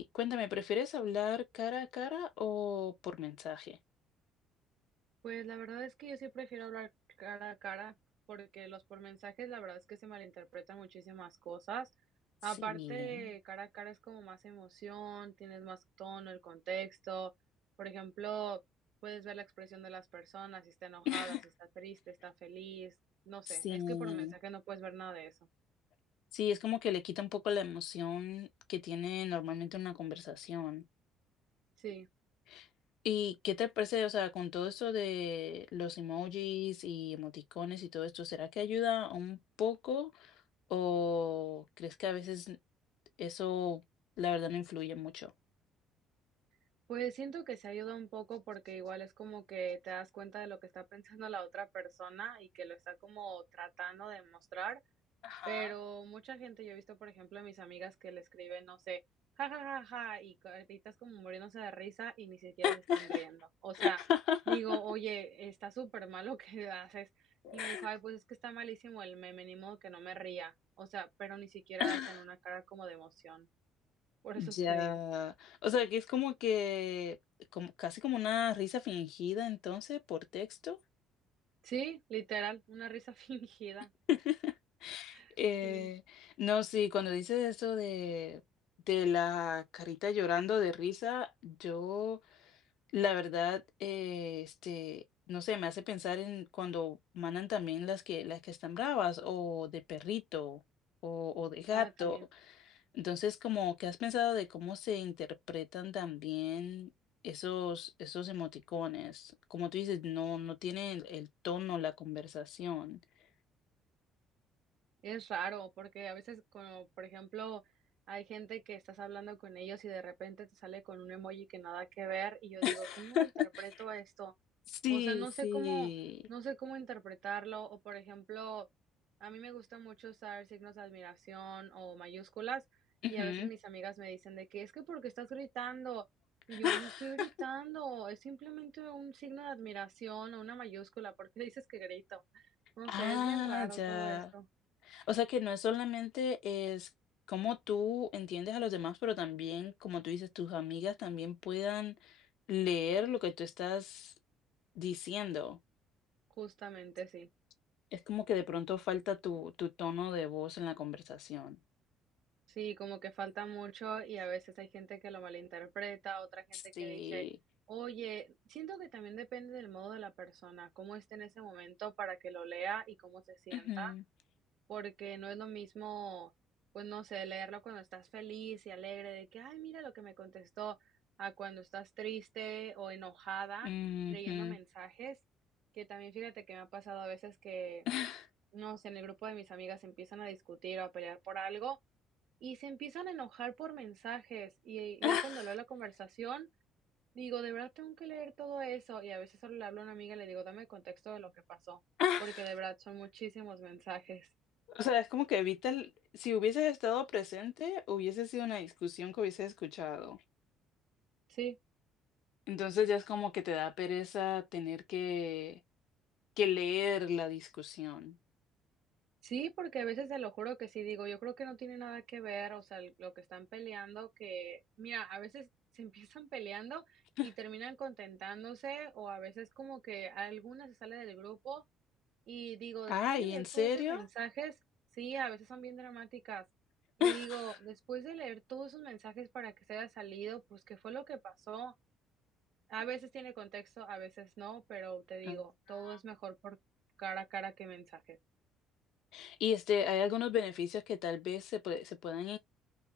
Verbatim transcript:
Y cuéntame, ¿prefieres hablar cara a cara o por mensaje? Pues, la verdad es que yo sí prefiero hablar cara a cara, porque los por mensajes, la verdad es que se malinterpretan muchísimas cosas. Sí, Aparte, cara a cara es como más emoción, tienes más tono, el contexto. Por ejemplo, puedes ver la expresión de las personas, si está enojada, si está triste, está feliz, no sé, es que por sí. mensaje no puedes ver nada de eso. Sí, es como que le quita un poco la emoción que tiene normalmente una conversación. Sí. ¿Y qué te parece, o sea, con todo esto de los emojis y emoticones y todo esto, será que ayuda un poco o crees que a veces eso, la verdad, no influye mucho? Pues siento que se ayuda un poco porque igual es como que te das cuenta de lo que está pensando la otra persona y que lo está como tratando de mostrar, Ajá. pero mucha gente, yo he visto, por ejemplo, a mis amigas que le escriben, no sé, ja, ja, ja, ja, y caritas como muriéndose de risa y ni siquiera se están riendo. O sea, digo, oye, está súper mal lo que haces. Y me dijo, ay, pues es que está malísimo el meme, ni modo que no me ría. O sea, pero ni siquiera hacen una cara como de emoción. Por eso te digo. Ya, o sea, que es como que, como casi como una risa fingida entonces por texto. Sí, literal, una risa fingida. Sí, Eh, no, sí, cuando dices eso de de la carita llorando de risa, yo, la verdad, eh, este, no sé, me hace pensar en cuando mandan también las que las que están bravas, o de perrito, o o de ah, gato. también. Entonces, como que has pensado de cómo se interpretan también esos esos emoticones. Como tú dices, no no tienen el tono, la conversación. Es raro, porque a veces, como por ejemplo, hay gente que estás hablando con ellos y de repente te sale con un emoji que nada que ver, y yo digo, ¿cómo interpreto esto? O sea, Sí, no sé cómo sí. no sé cómo interpretarlo, o por ejemplo, a mí me gusta mucho usar signos de admiración o mayúsculas, y a veces Ujú. mis amigas me dicen de que: "Es que, ¿porque estás gritando?". Y yo: "No estoy gritando, es simplemente un signo de admiración o una mayúscula, ¿por qué dices que grito?". No sé, es bien Ah, raro todo ya. esto. O sea, que no es solamente es cómo tú entiendes a los demás, pero también, como tú dices, tus amigas también puedan leer lo que tú estás diciendo. Justamente sí. Es como que de pronto falta tu tu tono de voz en la conversación. Sí, como que falta mucho y a veces hay gente que lo malinterpreta, otra gente que dice, Sí, oye, siento que también depende del modo de la persona, cómo esté en ese momento para que lo lea y cómo se sienta, ujú, porque no es lo mismo, pues no sé, leerlo cuando estás feliz y alegre de que, ay, mira lo que me contestó, a cuando estás triste o enojada leyendo ujú. mensajes, que también fíjate que me ha pasado a veces que, no sé, en el grupo de mis amigas empiezan a discutir o a pelear por algo y se empiezan a enojar por mensajes, y yo cuando leo la conversación, digo: "¿De verdad tengo que leer todo eso?". Y a veces solo le hablo a una amiga y le digo: "Dame el contexto de lo que pasó", porque de verdad son muchísimos mensajes. O sea, es como que evita el si hubieses estado presente, hubiese sido una discusión que hubieses escuchado. Sí, Entonces, ya es como que te da pereza tener que que leer la discusión. sí, porque a veces te lo juro que sí digo: "Yo creo que no tiene nada que ver", o sea, lo que están peleando que mira, a veces se empiezan peleando y terminan contentándose, o a veces como que alguna se sale del grupo. Y digo, después de Ay, ¿en leer todos esos serio? mensajes sí, a veces son bien dramáticas. Y digo, después de leer todos esos mensajes para que se haya salido, pues, ¿qué fue lo que pasó? A veces tiene contexto, a veces no, pero te Ah. digo, todo es mejor por cara a cara que mensajes. Y, este, ¿hay algunos beneficios que tal vez se pue se puedan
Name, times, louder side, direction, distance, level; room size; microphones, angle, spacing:
voice 1, 0.0-3.8 12.6-13.3 21.1-21.4 23.5-24.3 26.3-30.8 32.5-32.7 33.0-40.3 40.7-42.6 43.2-43.8 44.2-45.3 55.2-55.7 62.6-63.2 63.7-64.8 67.4-67.9 71.8-72.2 74.4-77.2 77.5-80.8 84.1-84.5 84.8-88.4 88.9-92.2 92.9-100.6 101.0-106.9 107.2-113.0 122.6-123.6 124.8-126.2 133.0-133.5 136.5-137.3 142.9-144.3 144.8-146.9 147.3-152.2 152.5-154.1 154.8-155.6 157.9-161.6 166.8-167.3 173.5-174.0 183.6-184.6 187.9-188.3 195.0-195.5 202.0-202.4 204.7-210.2 212.5-215.6 216.4-218.2 227.2-227.3 232.9-234.0 237.0-237.6 245.2-245.4 245.9-246.0 249.1-252.4, left 9 dB, 65° left, 0.5 m, -35 dB
voice 2, 5.2-6.9 7.2-7.9 8.3-11.9 12.4-17.3 17.8-18.6 19.0-21.4 21.8-22.9 23.3-25.3 31.8-32.1 46.9-54.8 55.5-59.0 59.4-64.0 64.5-67.1 67.5-73.5 74.2-75.0 81.6-83.9 85.1-85.3 85.6-85.9 101.7-102.3 115.0-117.6 118.1-123.3 123.6-124.3 124.9-125.9 126.3-128.7 129.2-132.6 133.1-136.0 136.5-142.4 142.8-144.5 156.4-157.3 162.5-167.2 167.7-173.9 174.7-176.3 176.7-180.8 181.2-183.7 184.1-185.2 185.7-187.9 188.5-191.8 192.4-196.5 197.1-201.8 202.2-204.3 211.3-211.6 219.2-225.5 225.7-231.6 232.3-234.5 234.9-236.4 237.0-241.7 242.7-246.6 247.0-248.2, right 8 dB, 65° right, 0.5 m, -43 dB
2.8 x 2.3 x 2.2 m
hypercardioid pair, 50°, 0 cm